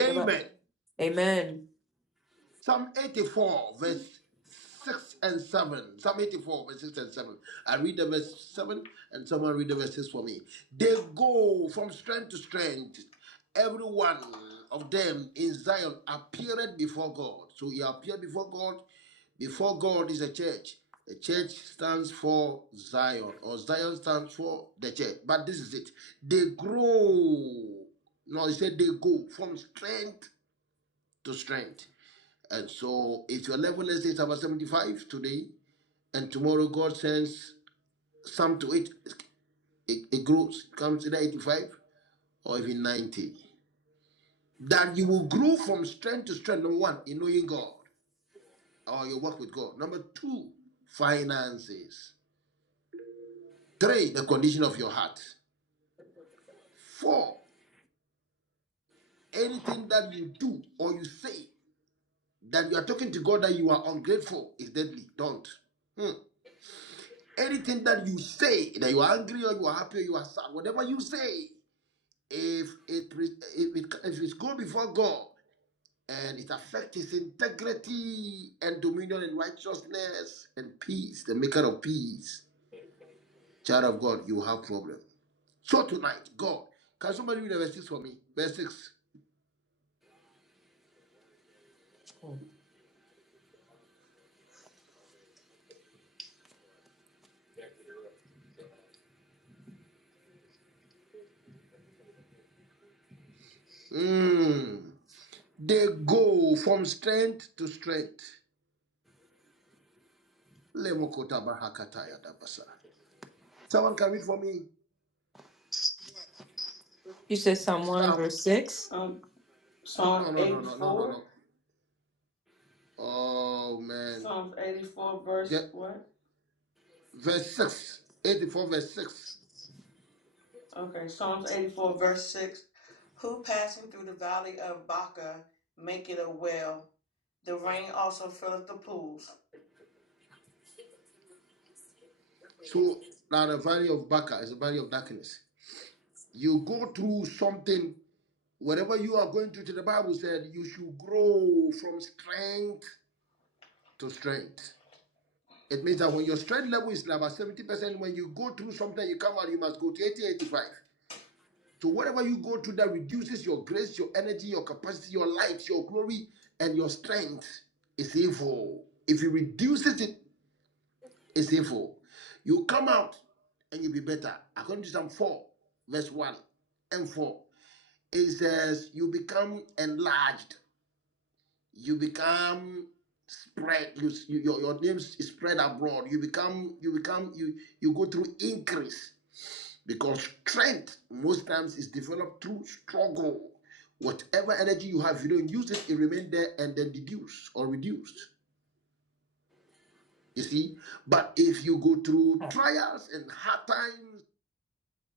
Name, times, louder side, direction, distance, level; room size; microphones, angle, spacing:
voice 1, 0.0-0.4 2.7-3.9 4.8-8.8 9.1-18.8 19.4-20.7 21.1-27.9 28.3-30.2 31.2-31.7 32.5-35.5 36.1-37.5 38.2-39.1 39.9-41.7 42.4-43.3 44.6-47.7 48.9-50.5 50.9-52.1 52.9-53.5 53.8-55.3 56.9-57.3 59.3-61.5 62.4-65.5 66.0-66.1 66.6-67.1 67.4-71.5 72.3-75.3 76.1-82.4 83.6-85.0 85.7-86.6 87.0-88.9 103.9-104.9 105.6-108.3 110.7-112.6 113.7-114.6 118.0-118.2 120.2-121.2 123.0-124.3 125.5-125.6 127.1-128.0 128.2-129.3 142.7-143.0 143.3-145.4 145.7-145.9 146.3-147.9 148.6-152.9 154.0-154.7 155.7-160.7 161.8-166.2 166.6-167.6 168.0-168.8 169.1-170.1 171.4-173.1 173.7-175.4 175.9-176.4 176.9-177.4 178.1-180.4 181.8-182.8 183.3-187.5 187.8-189.1 189.4-193.5 194.0-198.3 200.4-204.2, right 3 dB, 65° right, 0.8 m, -29 dB
voice 2, 1.0-1.6 3.9-4.0 49.2-49.4 56.0-56.2 59.6-59.7 82.7-83.1 92.2-92.4 96.2-96.3 97.6-98.1 98.6-98.7 101.1-101.2 103.7-103.9 112.1-112.2 113.6-113.7 115.7-115.9 116.2-116.3 116.6-118.9 129.3-129.7 131.5-131.6 137.6-137.7 139.5-139.6 142.6-142.8 202.4-202.5, equal, ahead, 0.8 m, -32 dB
voice 3, 119.8-121.2 124.1-126.0 130.8-135.4 135.8-136.8 137.4-139.4 155.5-155.6 160.4-160.5 161.1-161.3 195.7-195.9, left 2 dB, 35° left, 1.8 m, -33 dB
7.9 x 5.1 x 3.7 m
head